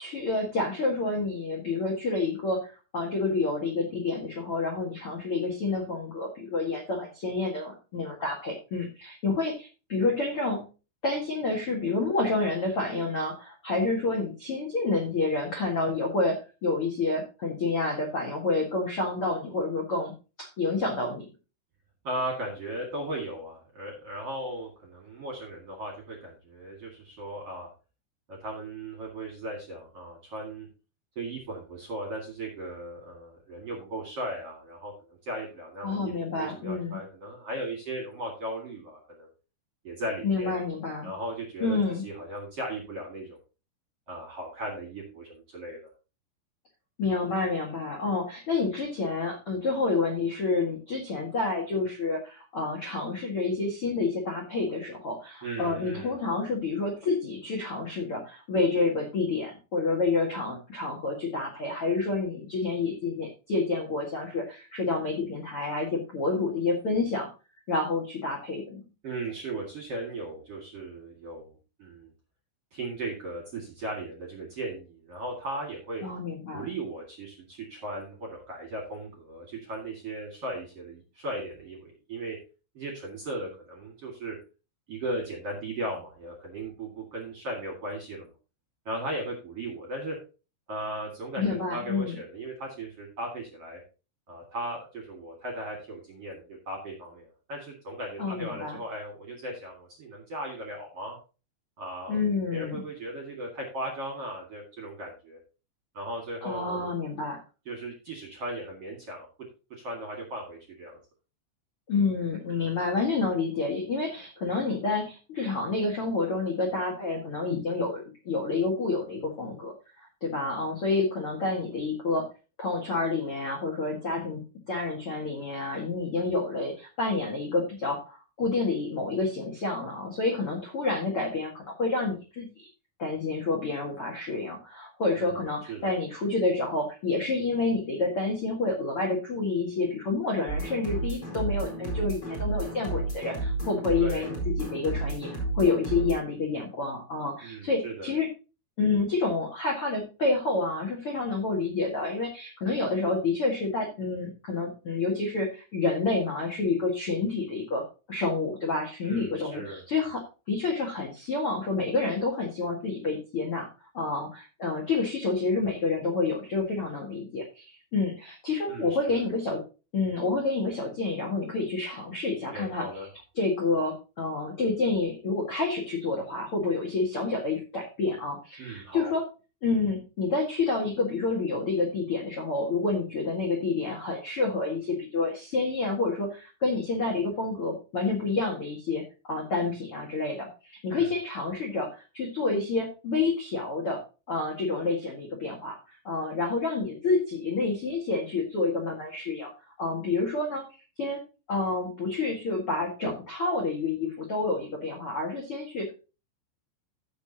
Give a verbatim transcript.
去呃，假设说你比如说去了一个，呃，这个旅游的一个地点的时候，然后你尝试了一个新的风格，比如说颜色很鲜艳的那种那种搭配，嗯，你会比如说真正担心的是，比如说陌生人的反应呢？还是说你亲近的那些人看到也会有一些很惊讶的反应，会更伤到你，或者说更影响到你？呃，感觉都会有啊，然然后可能陌生人的话就会感觉就是说啊，呃，他们会不会是在想啊，穿这个衣服很不错，但是这个呃人又不够帅啊，然后可能驾驭不了那样的哦，衣服，为什明白，嗯，么要穿？可能还有一些容貌焦虑吧，可能也在里明白面，明白，然后就觉得自嗯。己好像驾驭不了那种啊好看的衣服什么之类的。明白明白，哦，那你之前嗯，最后一个问题是你之前在就是，呃，尝试着一些新的一些搭配的时候，呃，你通嗯嗯。常是比如说自己去尝试着为这个地点或者为这个场场合去搭配，还是说你之前也借鉴借鉴过像是社交媒体平台啊，一些博主的一些分享，然后去搭配的呢？嗯，是，我之前有就是有，嗯，听这个自己家里人的这个建议，然后他也会哦，明白，鼓励我其实去穿或者改一下风格，去穿那些帅一些的衣帅一点的衣服，因为那些纯色的可能就是一个简单低调嘛，也肯定不不跟帅没有关系了嘛。然后他也会鼓励我，但是呃，总感觉明白，是他给我嗯，选的，因为他其实搭配起来啊，他就是我太太还挺有经验的，就是搭配方面。但是总感觉哦，搭配明白，完了之后，哎，我就在想，我自己能驾驭得了吗？啊，别人会不嗯，会觉得这个太夸张啊？这这种感觉。然后最哦，后明白。就是即使穿也很勉强，不不穿的话就换回去这样子。嗯，明白，完全能理解。因因为可能你在日常那个生活中的一个搭配，可能已经有有了一个固有的一个风格，对吧？嗯，所以可能在你的一个朋友圈儿里面啊，或者说家庭家人圈里面啊，你已经有了扮演了一个比较固定的一某一个形象了啊，所以可能突然的改变可能会让你自己担心说别人无法适应，或者说可嗯，能是的。在你出去的时候，也是因为你的一个担心，会额外的注意一些，比如说陌生人，甚至第一次都没有，嗯，就是以前都没有见过你的人，会不会因为对。你自己的一个穿衣，会有一些异样的一个眼光啊？嗯，所以是的。其实，嗯，这种害怕的背后啊，是非常能够理解的，因为可能有的时候的确是在，嗯，可能，嗯，尤其是人类嘛，是一个群体的一个生物，对吧？群体一嗯，个动物，是。所以很的确是很希望说每个人都很希望自己被接纳。啊，呃，这个需求其实是每个人都会有的，这个非常能理解。嗯，其实我嗯，会给你是。一个小嗯，我会给你一个小建议，然后你可以去尝试一下，看哎，看好的。这个呃，这个建议如果开始去做的话，会不会有一些小小的一个改变啊。嗯，好。就是说，嗯，你在去到一个比如说旅游的一个地点的时候，如果你觉得那个地点很适合一些比较鲜艳，或者说跟你现在的一个风格完全不一样的一些啊、单品啊之类的，你可以嗯。先尝试着去做一些微调的呃这种类型的一个变化，呃，然后让你自己内心先去做一个慢慢适应。嗯、比如说呢，先嗯、呃不去去把整套的一个衣服都有一个变化，而是先去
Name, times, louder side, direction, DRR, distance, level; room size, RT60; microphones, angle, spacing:
voice 1, 0.0-10.6 11.0-20.1 20.4-21.2 35.8-37.0 40.2-41.1 41.6-42.0 47.0-67.3 67.7-68.9 76.0-76.7 91.4-92.1 98.2-98.8 102.1-102.8 106.4-107.4 111.9-122.3 122.6-124.4 124.7-132.7 133.0-148.3 148.8-160.2 160.5-163.7 163.9-169.6 169.9-172.8 173.3-179.2 179.6-191.9 192.1-194.0 194.3-195.8 196.0-199.5 199.8-200.6 201.0-201.2 201.5-205.9, left 3 dB, 55° left, 2 dB, 1.5 m, -29 dB
voice 2, 22.0-27.7 28.3-30.7 31.2-39.3 39.8-40.5 41.0-41.8 42.0-43.4 44.1-45.9 55.4-56.1 69.0-71.5 71.8-72.1 72.7-76.0 76.5-82.4 82.7-84.4 84.9-88.3 88.8-90.2 90.7-93.8 94.3-101.2 101.8-102.2 102.5-105.4 105.9-106.9 107.7-109.3 109.7-111.0 135.2-135.3 135.7-135.9 144.0-144.3 147.4-148.1 159.0-159.8 168.7-169.2 172.5-173.1 178.6-179.1 190.9-191.1, right 1 dB, 45° right, 0 dB, 2.1 m, -37 dB
sound 1, 140.5-146.1, right 2 dB, 20° left, 4.8 m, -31 dB
15.5 x 6.0 x 2.8 m, 0.32 s
omnidirectional pair, 5.6 m